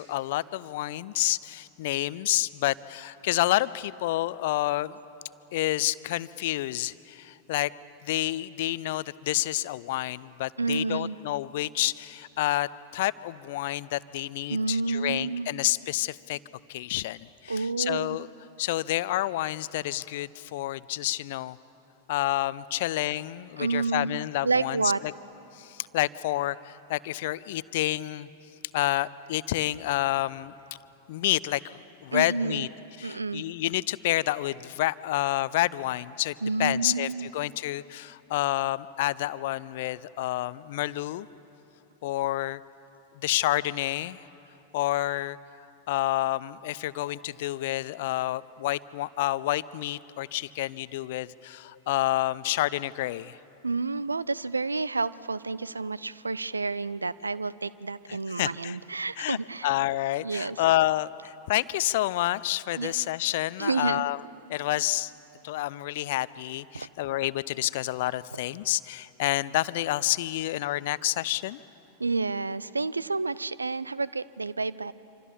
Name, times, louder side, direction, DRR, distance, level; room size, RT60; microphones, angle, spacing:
voice 1, 0.0-5.0 5.5-7.7 8.0-16.4 16.7-18.3 18.6-21.6 22.1-25.1 25.5-28.3 28.7-30.5 31.1-32.7 33.0-36.3 36.6-41.3 42.0-42.6 43.2-44.2 44.7-45.4 45.9-53.4 58.1-58.8 59.2-59.4 59.6-64.2 64.5-65.1 65.4-71.6, left 16 dB, 55° left, 18 dB, 0.5 m, -29 dB
voice 2, 10.6-11.2 14.5-15.5 17.5-18.2 23.6-24.2 24.4-25.0 32.1-32.7 33.0-33.4 36.4-37.3 53.6-59.7 60.2-60.6 62.8-62.9 63.6-64.0 66.7-66.9 72.0-74.9, right 3 dB, 80° right, 19 dB, 0.5 m, -29 dB
26.5 x 26.5 x 7.2 m, 2.9 s
figure-of-eight pair, 90°, 0 cm